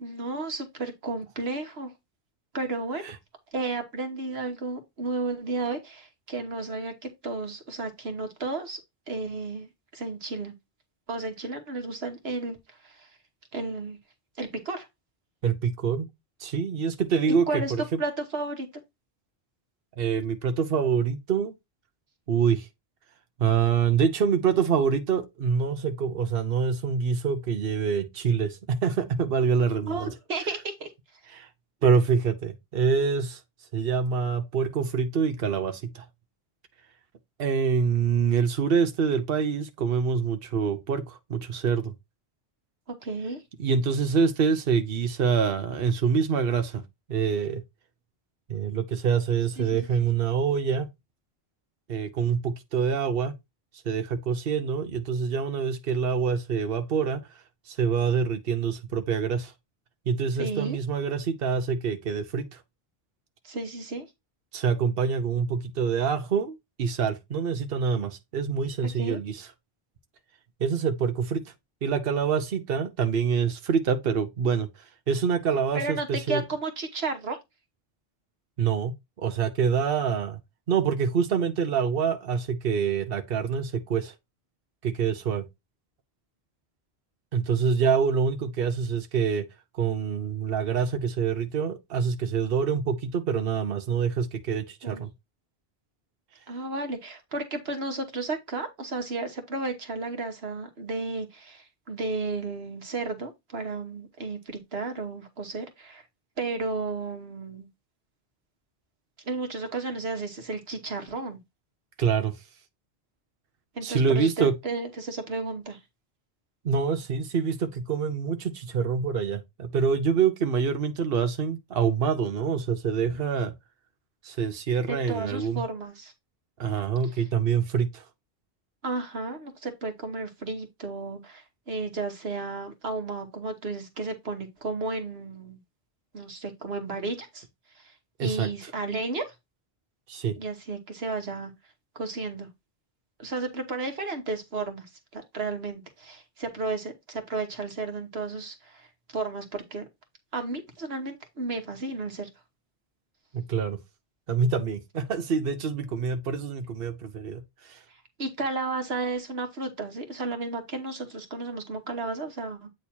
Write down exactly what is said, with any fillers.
No, súper complejo. Pero bueno, he aprendido algo nuevo el día de hoy que no sabía que todos, o sea, que no todos eh, se enchilan. O se enchilan, no les gusta el, el, el picor. El picor. Sí, y es que te ¿Y digo que, cuál es por tu ejemplo, plato favorito? eh, mi plato favorito, uy. Ah, de hecho, mi plato favorito no sé cómo, o sea, no es un guiso que lleve chiles, valga la redundancia. Ok. Pero fíjate, es, se llama puerco frito y calabacita. En el sureste del país comemos mucho puerco, mucho cerdo. Ok. Y entonces este se guisa en su misma grasa. Eh, eh, lo que se hace es se Sí, sí, deja en sí. una olla eh, con un poquito de agua, se deja cociendo y entonces ya una vez que el agua se evapora, se va derritiendo su propia grasa. Y entonces esta Sí, misma grasita hace que quede frito. sí, sí, sí. Se acompaña con un poquito de ajo y sal. No necesita nada más. Es muy sencillo el Ok. guiso. Ese es el puerco frito. Y la calabacita también es frita, pero bueno, es una calabaza Pero no te queda especial. como chicharro. No, o sea, queda... No, porque justamente el agua hace que la carne se cueza, que quede suave. Entonces ya lo único que haces es que con la grasa que se derritió, haces que se dore un poquito, pero nada más, no dejas que quede chicharrón. Ah, vale, porque pues nosotros acá, o sea, sí se aprovecha la grasa de, del cerdo para mm, eh, fritar o cocer, pero mm, en muchas ocasiones se hace ese es el chicharrón. Claro, sí Entonces lo he por eso te, visto. te, te hice esa pregunta. No, sí, sí he visto que comen mucho chicharrón por allá, pero yo veo que mayormente lo hacen ahumado, ¿no? O sea, se deja, se cierra En en todas sus algún... formas. Ah, ok, también frito. Ajá, no se puede comer frito, eh, ya sea ahumado, como tú dices, que se pone como en, no sé, como en varillas y Exacto, a leña y sí. así de que se vaya cociendo. O sea, se prepara de diferentes formas, la- realmente. Se aprovecha, se aprovecha el cerdo en todas sus formas, porque a mí personalmente me fascina el cerdo. Ah, claro, a mí también. Sí, de hecho es mi comida, por eso es mi comida preferida. Y calabaza es una fruta, ¿sí? O sea, la misma que nosotros conocemos como calabaza, o sea.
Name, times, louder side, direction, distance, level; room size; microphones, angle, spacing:
voice 1, 0.0-1.9 2.5-3.1 3.5-8.8 9.1-10.5 11.1-12.6 12.8-13.1 13.5-14.0 14.4-14.9 17.5-17.7 18.0-18.7 29.9-30.9 42.9-43.4 49.6-49.9 60.4-60.8 63.4-64.1 69.0-69.2 75.7-77.4 94.8-95.0 96.5-106.0 106.4-107.7 109.3-111.4 113.7-115.8 124.9-126.1 128.8-135.6 136.1-137.4 137.7-137.9 138.2-139.3 140.4-141.5 141.9-142.5 143.2-144.8 145.1-148.9 149.1-149.9 150.3-152.3 158.2-162.7, right 3 dB, 85° right, 1.5 m, -33 dB
voice 2, 15.4-16.1 16.4-18.0 20.0-21.5 22.3-22.7 23.4-30.1 31.3-31.5 31.8-33.4 33.7-36.0 37.4-41.9 43.6-46.8 47.1-47.6 48.5-50.9 51.9-53.3 53.9-57.2 57.7-59.5 60.1-62.6 64.5-69.5 70.6-71.4 71.8-74.7 75.1-76.4 78.6-78.9 79.2-80.4 80.7-84.1 84.8-85.5 87.3-89.5 89.8-95.1 112.0-112.3 113.8-114.5 116.6-123.5 124.2-125.6 126.6-128.0 138.2-138.5 140.1-140.4 153.3-153.8 154.3-157.8, right 6 dB, 65° right, 1.0 m, -26 dB
8.4 x 3.2 x 4.4 m
omnidirectional pair, 1.0 m